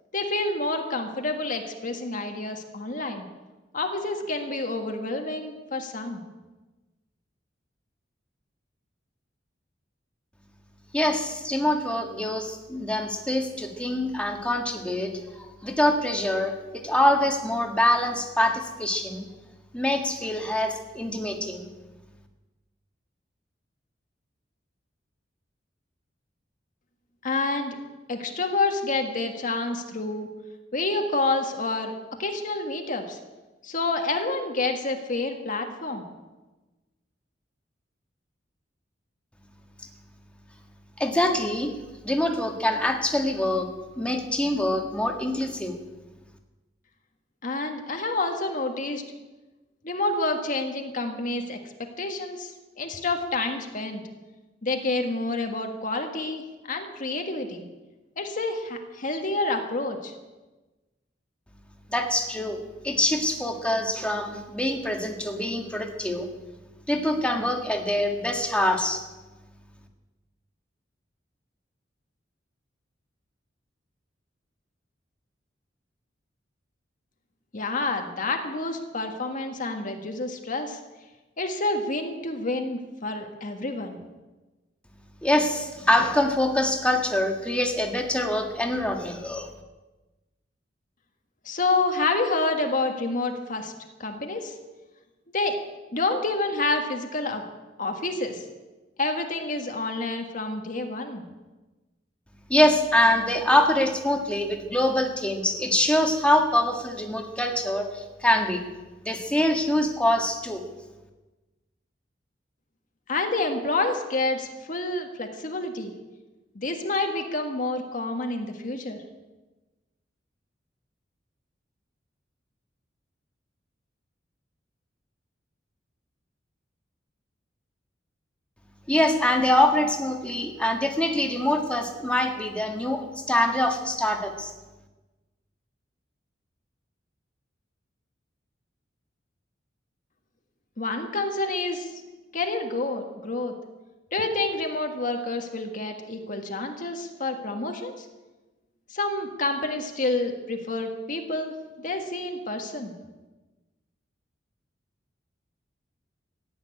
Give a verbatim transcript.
They feel more comfortable expressing ideas online. Offices can be overwhelming for some. Yes, remote work gives them space to think and contribute without pressure. It always more balanced participation makes feel less intimidating. And extroverts get their chance through video calls or occasional meetups. So everyone gets a fair platform. Exactly, remote work can actually work, make teamwork more inclusive. And I have also noticed remote work changing companies' expectations instead of time spent. They care more about quality and creativity. It's a ha- healthier approach. That's true. It shifts focus from being present to being productive. People can work at their best hours. Yeah, that boosts performance and reduces stress. It's a win to win for everyone. Yes, outcome focused culture creates a better work environment. So, have you heard about remote first companies? They don't even have physical op- offices. Everything is online from day one. Yes, and they operate smoothly with global teams. It shows how powerful remote culture can be. They save huge costs too. And the employees gets full flexibility. This might become more common in the future. Yes, and they operate smoothly, and definitely remote first might be the new standard of startups. One concern is career go- growth. Do you think remote workers will get equal chances for promotions? Some companies still prefer people they see in person.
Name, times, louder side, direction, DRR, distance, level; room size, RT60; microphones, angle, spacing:
voice 1, 0.1-3.3 3.7-6.2 27.2-27.8 28.1-30.3 30.7-31.9 32.2-33.2 33.6-36.0 47.4-49.0 49.8-51.6 52.0-54.0 54.6-56.4 56.7-57.6 58.2-60.1 77.5-80.8 81.4-84.0 91.4-93.7 94.0-94.5 95.3-95.6 95.9-97.4 97.8-98.4 99.0-101.3 113.1-115.9 116.5-119.0 140.8-141.9 142.3-143.5 144.1-148.1 148.9-152.9, left 2 dB, 45° left, 4 dB, 1.6 m, -28 dB
voice 2, 10.9-19.3 19.7-21.7 41.0-41.7 42.0-43.7 44.0-45.7 61.9-62.6 62.8-66.3 66.9-69.0 85.2-89.5 102.5-108.6 109.0-110.6 128.9-134.5, left 1 dB, 5° left, 2 dB, 1.8 m, -24 dB
14.5 x 8.8 x 9.9 m, 1.1 s
head